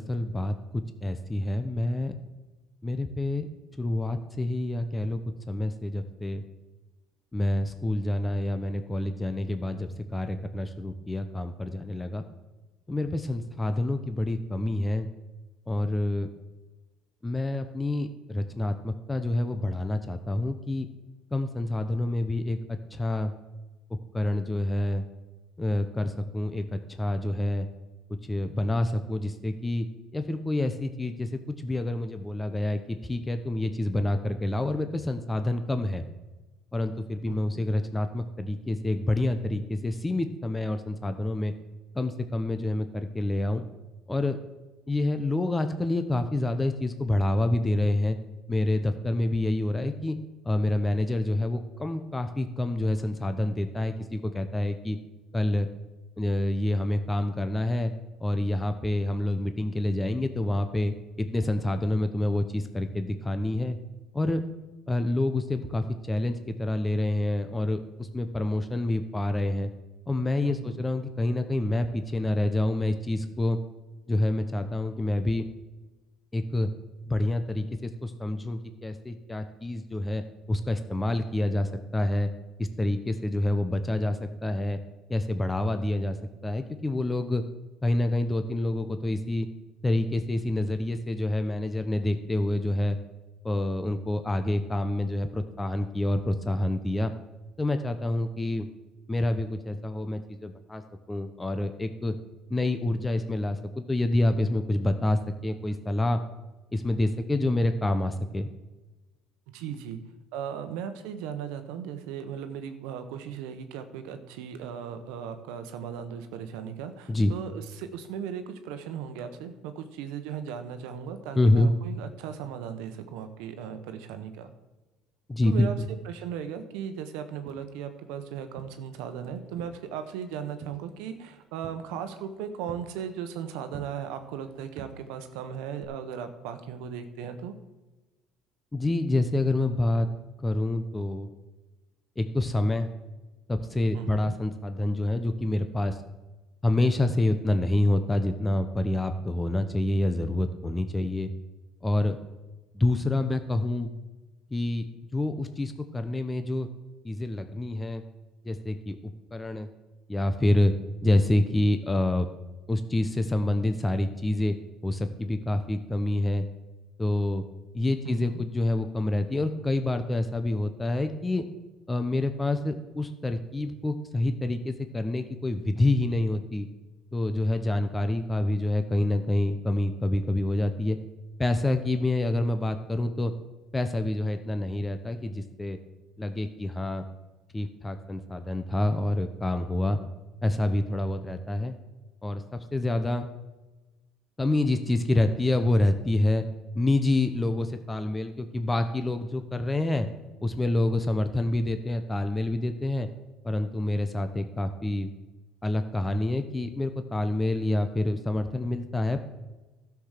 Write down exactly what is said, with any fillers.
असल बात कुछ ऐसी है, मैं मेरे पे शुरुआत से ही या कह लो कुछ समय से जब से मैं स्कूल जाना या मैंने कॉलेज जाने के बाद जब से कार्य करना शुरू किया, काम पर जाने लगा, तो मेरे पे संसाधनों की बड़ी कमी है और मैं अपनी रचनात्मकता जो है वो बढ़ाना चाहता हूँ कि कम संसाधनों में भी एक अच्छा उपकरण जो है अ, कर सकूँ, एक अच्छा जो है कुछ बना सकूँ जिससे कि या फिर कोई ऐसी चीज़ जैसे कुछ भी अगर मुझे बोला गया है कि ठीक है तुम ये चीज़ बना कर के लाओ और मेरे पे संसाधन कम है, परंतु फिर भी मैं उसे एक रचनात्मक तरीके से, एक बढ़िया तरीके से सीमित समय और संसाधनों में कम से कम में जो है मैं करके ले आऊँ। और ये है लोग आजकल ये काफ़ी ज़्यादा इस चीज़ को बढ़ावा भी दे रहे हैं। मेरे दफ़्तर में भी यही हो रहा है कि अ, मेरा मैनेजर जो है वो कम काफ़ी कम जो है संसाधन देता है। किसी को कहता है कि कल अ, ये हमें काम करना है और यहाँ पे हम लोग मीटिंग के लिए जाएँगे तो वहाँ पे इतने संसाधनों में तुम्हें वो चीज़ करके दिखानी है। और अ, लोग उसे काफ़ी चैलेंज की तरह ले रहे हैं और उसमें प्रमोशन भी पा रहे हैं। और मैं ये सोच रहा हूँ कि कहीं न कहीं मैं पीछे ना रह जाऊँ। मैं इस चीज़ को जो है मैं चाहता हूँ कि मैं भी एक बढ़िया तरीके से इसको समझूँ कि कैसे क्या चीज़ जो है उसका इस्तेमाल किया जा सकता है, किस तरीके से जो है वो बचा जा सकता है, कैसे बढ़ावा दिया जा सकता है। क्योंकि वो लोग कहीं न कहीं दो तीन लोगों को तो इसी तरीके से, इसी नज़रिए से जो है मैनेजर ने देखते हुए जो है अ, उनको आगे काम में जो है प्रोत्साहन किया और प्रोत्साहन दिया। तो मैं चाहता हूँ कि मेरा भी कुछ ऐसा हो, मैं चीज़ें बढ़ा सकूँ और एक नई ऊर्जा इसमें ला सकूँ। तो यदि आप इसमें कुछ बता सकें, कोई सलाह इसमें दे सकें जो मेरे काम आ सके। जी, जी। अ, मैं आपसे ये जानना चाहता हूँ जैसे मतलब मेरी अ, कोशिश रहेगी कि आपको एक अच्छी अ अ, आपका समाधान दूँ इस परेशानी का। जी। तो उससे उसमें मेरे कुछ प्रश्न होंगे आपसे, मैं कुछ चीज़ें जो हैं जानना चाहूँगा हुँ, ताकि मैं आपको हुँ। एक अच्छा समाधान दे सकूँ आपकी अ, परेशानी का। तो जी, मेरा आपसे बिल्कुल। प्रश्न रहेगा कि जैसे आपने बोला कि आपके पास जो है कम संसाधन है, तो मैं आपसे आपसे ये जानना चाहूँगा कि अ, ख़ास रूप में कौन से जो संसाधन है आपको लगता है कि आपके पास कम है अगर आप बाकियों को देखते हैं तो? जी, जैसे अगर मैं बात करूँ तो एक तो समय सबसे हुँ, बड़ा हुँ। संसाधन जो है जो कि मेरे पास हमेशा से ही उतना नहीं होता जितना पर्याप्त होना चाहिए या ज़रूरत होनी चाहिए। और दूसरा मैं कहूँ कि जो उस चीज़ को करने में जो चीज़ें लगनी हैं, जैसे कि उपकरण या फिर जैसे कि अ, उस चीज़ से संबंधित सारी चीज़ें, वो सब की भी काफ़ी कमी है। तो ये हुँ, चीज़ें हुँ। कुछ जो है वो कम रहती हैं और कई बार तो ऐसा भी होता है कि अ, मेरे पास उस तरकीब को सही तरीके से करने की कोई विधि ही नहीं होती। तो जो है जानकारी का भी जो है कहीं न कहीं कमी कभी-कभी हो जाती है। पैसा की भी अगर मैं बात करूँ तो पैसा भी जो है इतना नहीं रहता कि जिससे लगे कि हाँ, ठीक-ठाक संसाधन था और काम हुआ, ऐसा भी थोड़ा बहुत रहता है। और सबसे ज़्यादा कमी जिस चीज़ की रहती है, वो रहती है निजी लोगों से तालमेल, क्योंकि बाकी लोग जो कर रहे हैं, उसमें लोग समर्थन भी देते हैं, तालमेल भी देते हैं, परंतु मेरे साथ एक काफ़ी अलग कहानी है कि मेरे को तालमेल या फिर समर्थन मिलता है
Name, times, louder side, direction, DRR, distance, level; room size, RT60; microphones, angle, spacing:
voice 1, 0.0-2.2 2.8-3.5 3.8-5.2 5.5-6.4 7.3-12.2 12.9-15.1 15.7-16.3 17.2-20.9 21.3-23.3 24.1-25.0 25.6-27.7 28.2-29.9 30.1-36.0 36.7-41.5 41.9-43.7 44.1-44.4 44.9-48.2 48.5-50.2 50.4-55.0 55.3-55.7 56.2-57.9 58.2-63.8 64.1-64.4 64.9-69.7 70.1-73.6 74.1-75.5 76.3-76.7 77.1-80.2 80.5-82.3 82.6-84.8 85.1-86.2 86.4-87.4 87.8-89.5 89.8-93.0 93.4-97.1 97.6-98.7 99.1-100.8 101.1-102.1 102.5-106.2 106.7-108.5 117.1-117.3 121.3-121.7 125.3-125.9 138.7-140.1 140.4-141.3 142.2-142.9 143.5-146.0 146.6-151.3 151.8-152.2 152.7-153.9 154.5-154.8 155.1-156.7 157.0-158.0 158.4-159.0 159.3-159.7 160.1-160.7 161.0-162.3 162.7-164.6 164.8-166.5 167.0-167.4 167.7-171.4 171.9-176.7 177.1-181.0 181.4-183.3 183.7-185.8 186.2-187.0 187.5-190.0 190.4-191.7 192.2-193.3 194.4-196.5 196.7-200.1 200.4-203.1 203.4-205.1 205.6-209.2, left 1 dB, 15° left, 8 dB, 0.9 m, -27 dB
voice 2, 37.3-37.6 70.4-70.8 109.5-110.0 110.3-124.5 125.5-125.8 126.0-137.6 143.9-144.4 168.0-168.4, right 8 dB, 85° right, 9 dB, 1.1 m, -37 dB
Crowd, 127.5-129.3 129.6-134.5 134.8-135.4 135.8-135.9, right 8 dB, 55° right, 0.7 m, -50 dB
12.0 x 6.0 x 6.6 m, 1.1 s
supercardioid pair, 100°, 0 cm